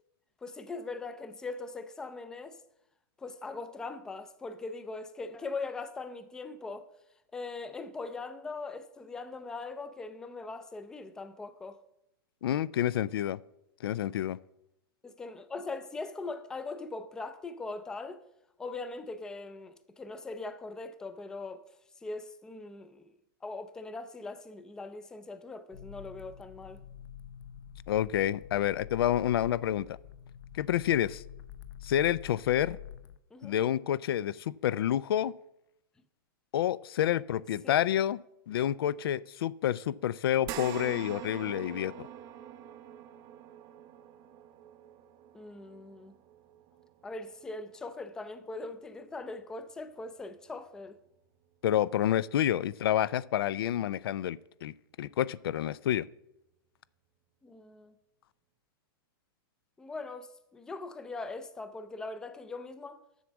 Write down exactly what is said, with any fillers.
Pues sí que es verdad que en ciertos exámenes pues hago trampas, porque digo, es que ¿qué voy a gastar mi tiempo eh, empollando, estudiándome algo que no me va a servir tampoco? Mm, tiene sentido, tiene sentido. Es que, no- o sea, si es como algo tipo práctico o tal, obviamente que, que no sería correcto, pero pf, si es mm, o- obtener así la, si- la licenciatura, pues no lo veo tan mal. Ok, a ver, ahí te va una, una pregunta. ¿Qué prefieres? ¿Ser el chofer de Ujú. un coche de super lujo o ser el Sí. propietario de un coche súper, súper feo, pobre y horrible y viejo? Mm, a ver, si el chofer también puede utilizar el coche, pues el chofer. Pero, pero no es tuyo y trabajas para alguien manejando el, el- el coche, pero no es tuyo. Mm, bueno, s- yo cogería esta porque la verdad que yo misma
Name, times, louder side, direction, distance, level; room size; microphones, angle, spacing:
voice 1, 0.4-2.6 3.2-6.9 7.3-11.8 15.0-18.2 18.6-21.6 22.0-23.1 23.4-26.8 33.3-33.6 37.6-37.8 45.3-46.1 47.0-51.0 57.4-57.9 59.8-63.0, left 3 dB, 5° left, 0.3 m, -41 dB
voice 2, 12.4-13.4 13.8-14.4 27.9-30.0 30.5-31.2 31.8-32.8 33.4-35.3 36.5-38.2 38.5-42.1 51.6-56.1, left 11 dB, 90° left, 0.4 m, -29 dB
sound 1, 25.7-33.2, left 9 dB, 50° left, 0.6 m, -47 dB
sound 2, 40.4-49.1 49.5-49.6 51.1-51.2, right 11 dB, 30° right, 0.7 m, -46 dB
7.9 x 6.2 x 7.1 m
supercardioid pair, 160°, 12 cm